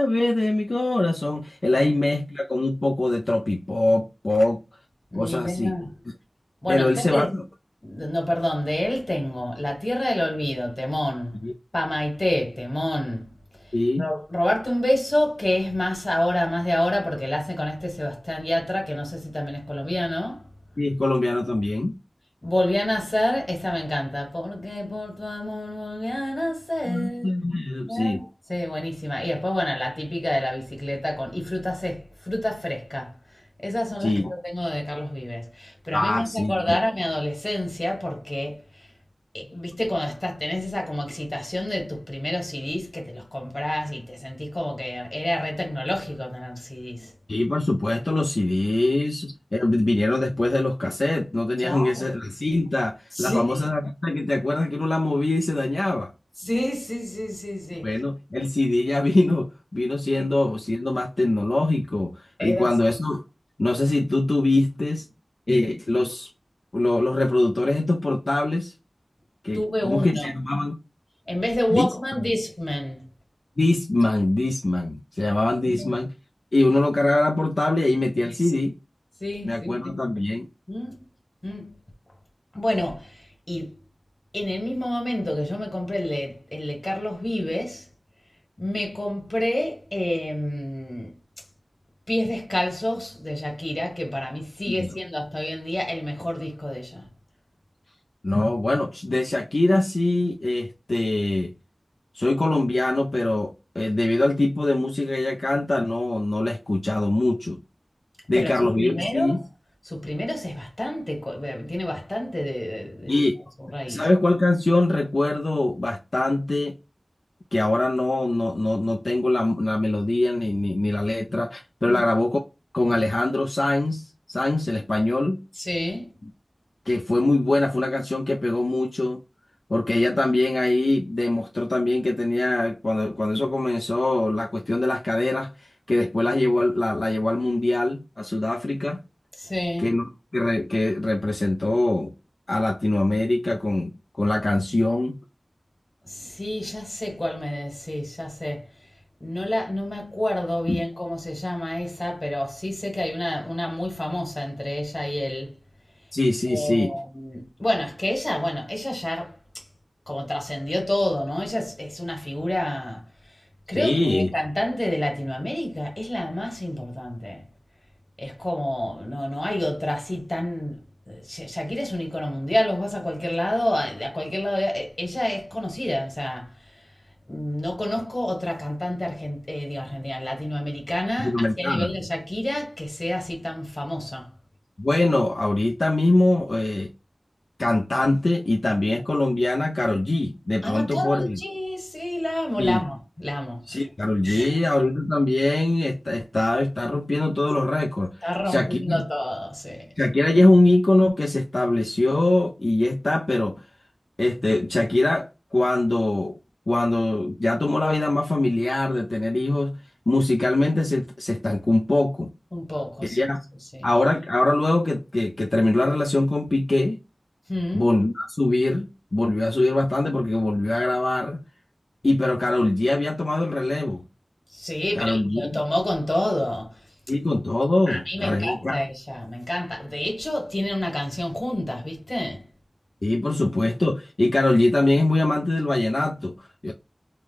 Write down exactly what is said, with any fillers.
llave de mi corazón. Él ahí mezcla con un poco de tropipop, pop, cosas así. Bueno, bueno, Pero él se va. te- no, perdón, de él tengo La Tierra del Olvido, temón, Pamaité, temón, Sí, Ro- Robarte un beso, que es más ahora, más de ahora, porque la hace con este Sebastián Yatra, que no sé si también es colombiano. y es colombiano también. Volví a nacer, esta me encanta, porque por tu amor volví a nacer. Sí, Sí, buenísima. Y después, bueno, la típica de la bicicleta con... Y fruta, se- fruta fresca. Esas son las que yo sí. tengo de Carlos Vives. Pero a mí me Ah, hace sí. acordar a mi adolescencia porque, eh, viste, cuando estás, tenés esa como excitación de tus primeros C Ds que te los compras y te sentís como que era re tecnológico tener C Ds. Y por supuesto, los C Ds eh, vinieron después de los cassettes, no tenían ese, Claro. la cinta, la famosa Sí, cinta que te acuerdas que uno la movía y se dañaba. sí, sí, sí, sí, sí. Bueno, el C D ya vino, vino siendo, siendo más tecnológico. Y Era cuando así. eso, no sé si tú tuviste eh, los, lo- los reproductores estos portables, que, Tuve ¿cómo es que se uno. llamaban? En vez de Walkman, Discman. Discman. Discman, Discman. Se llamaban Sí, Discman. Y uno lo cargaba a la portable y ahí metía el eso. C D. Me Sí, sí, acuerdo sí. también. Mm, mm. Bueno, y en el mismo momento que yo me compré el de, el de Carlos Vives, me compré em, Pies Descalzos de Shakira, que para mí sigue siendo hasta hoy en día el mejor disco de ella. No, bueno, de Shakira sí, este, soy colombiano, pero eh, debido al tipo de música que ella canta, no, no la he escuchado mucho. De Pero sus Carlos Vives primeros, sí. sus primeros es bastante, co- eh, tiene bastante de, de- de Y su raíz. ¿sabes cuál canción recuerdo bastante? Que ahora no, no, no, no tengo la, la melodía ni, ni, ni la letra, pero la grabó con, con Alejandro Sanz, Sanz, el español, Sí. que fue muy buena, fue una canción que pegó mucho, porque ella también ahí demostró también que tenía, cuando, cuando eso comenzó, la cuestión de las caderas, que después la llevó, al- la, la llevó al Mundial, a Sudáfrica, que, Sí. no- que, re- que representó a Latinoamérica con, con la canción. Sí, ya sé cuál me decís, ya sé. No la, no me acuerdo bien cómo se llama esa, pero sí sé que hay una, una muy famosa entre ella y él. Sí, sí, sí. Eh, bueno, es que ella, bueno, ella ya como trascendió todo, ¿no? Ella es, es una figura, creo que de Sí, cantante de Latinoamérica es la más importante. Es como, no, no hay otra así tan... Sha- Shakira es un icono mundial, vos vas a cualquier lado, a, a cualquier lado, de- ella es conocida, o sea, no conozco otra cantante argent- eh, digo, argentina, latinoamericana, así a nivel de documentada. Shakira, que sea así tan famosa. Bueno, ahorita mismo eh, cantante y también es colombiana Karol G. De Ah, pronto por Karol el... G, sí, la amo, la Sí, amo, la amo. sí, Karol G ahorita también está, está, está rompiendo todos los récords. Está Shakira, rompiendo todo, sí. Shakira ya es un ícono que se estableció y ya está, pero este, Shakira cuando, cuando ya tomó la vida más familiar de tener hijos, musicalmente se, se estancó un poco. Un poco, sí, Ella, sí, sí. ahora, ahora luego que, que, que terminó la relación con Piqué, Mm. volvió a subir, volvió a subir bastante porque volvió a grabar, y pero Karol G había tomado el relevo. Sí, pero Karol lo G, tomó con todo. y con A todo, mí me Karol G, encanta Ka- ella, me encanta. De hecho, tienen una canción juntas, ¿viste? sí, por supuesto, y Karol G también es muy amante del vallenato.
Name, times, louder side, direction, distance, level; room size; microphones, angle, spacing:
voice 1, 0.0-4.6 5.2-5.7 6.7-7.4 11.4-11.5 13.7-14.1 20.8-22.0 26.9-28.2 34.0-34.3 35.9-36.8 47.3-56.1 57.8-63.2 63.6-65.1 65.5-66.3 66.7-68.7 69.4-70.8 71.7-71.9 73.6-76.1 76.5-78.8 79.4-80.5 94.8-94.9 98.2-101.5 102.1-107.6 108.3-109.4 113.1-113.4 113.9-116.8 117.5-122.4 122.7-125.4 126.9-129.2 129.7-139.0 139.8-140.1 140.3-142.1 142.5-143.9 144.2-145.2 150.7-150.8 156.1-156.9 163.7-164.3 181.2-181.9 184.8-186.9 187.6-191.4 192.6-192.8 193.7-198.2 198.5-199.0 200.0-203.6 204.2-206.4 206.7-209.8 210.1-212.3 213.0-213.4 213.8-217.0 217.7-221.4 222.0-224.0 225.0-225.6 227.1-228.8 233.0-236.7, left 2 dB, 75° left, 0.4 m, -23 dB
voice 2, 5.1-5.9 6.6-7.3 7.8-11.4 11.7-13.3 13.6-20.5 22.4-27.4 27.9-28.2 28.5-38.9 39.3-47.1 51.6-52.1 53.1-53.7 56.4-57.9 60.2-60.3 62.4-62.7 69.5-70.3 71.3-73.1 75.6-75.9 78.2-78.3 79.2-80.0 80.7-81.0 81.4-81.8 82.5-83.7 84.3-87.9 88.6-91.1 92.1-97.1 108.3-109.4 109.8-113.1 113.6-114.1 121.8-122.0 125.6-126.1 139.4-139.9 146.0-148.7 149.2-155.6 156.5-159.6 160.1-163.4 163.7-167.5 168.2-176.9 177.3-184.3 190.6-193.9 194.2-194.5 198.2-200.0 212.5-213.2 213.7-213.9 217.5-217.9 224.5-226.9 227.9-232.5, left 1 dB, 45° left, 1.4 m, -28 dB
3.1 x 2.1 x 3.7 m
wide cardioid pair, 45°, 0 cm